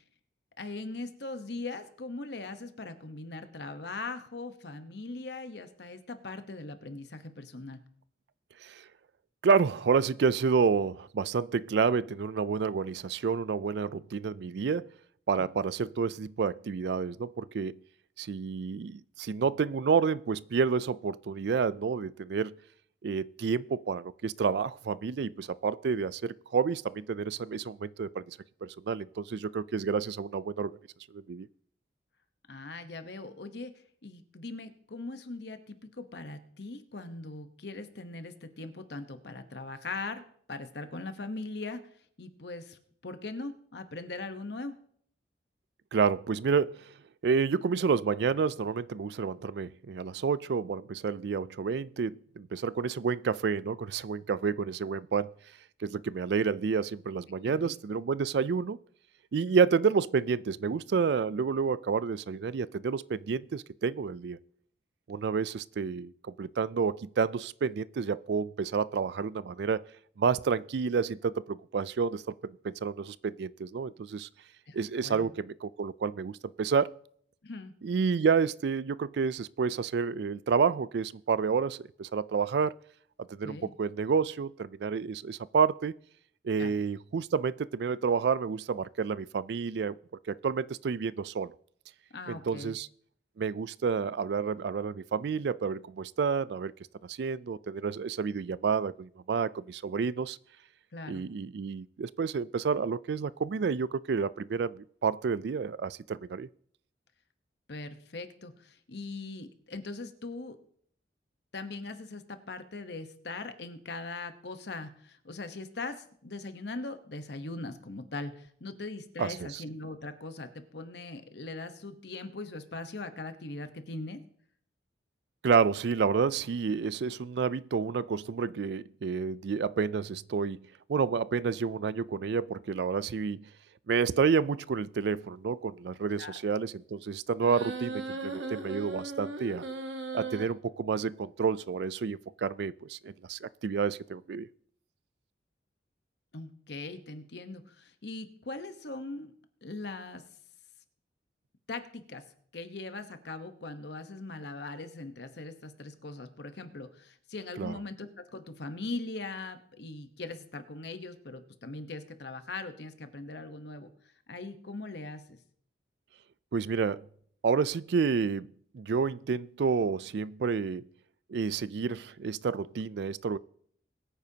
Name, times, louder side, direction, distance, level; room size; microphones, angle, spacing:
voice 1, 0.6-7.8 15.3-15.5 32.5-33.7 34.0-40.2 40.5-41.8 42.2-44.7 57.4-57.8 59.5-59.6 74.7-75.3 77.4-77.7 83.4-83.7 86.6-86.7 92.1-92.8 100.9-101.2 107.7-110.6 111.5-124.2 136.2-136.4 146.3-149.3 149.6-150.2 151.7-152.2 152.5-163.9 164.3-165.4, left 3 dB, 70° left, 1.0 m, -40 dB
voice 2, 9.4-14.9 15.3-17.8 18.2-22.5 23.0-30.8 31.1-31.5 45.9-46.9 47.2-55.3 55.8-58.8 59.3-64.4 65.1-69.8 70.2-74.3 74.7-76.9 77.8-82.7 83.3-85.9 86.4-90.0 90.3-91.5 92.3-92.9 93.4-96.7 97.0-100.4 101.1-106.5 119.2-119.6 125.4-133.5 133.9-139.6 140.1-144.5 157.6-157.8 166.5-167.0 167.4-168.5 168.7-170.9 171.3-173.4, right 5 dB, 70° right, 0.4 m, -29 dB
sound 1, 137.4-140.4, right 3 dB, 85° right, 1.3 m, -37 dB
21.5 x 9.1 x 2.8 m
head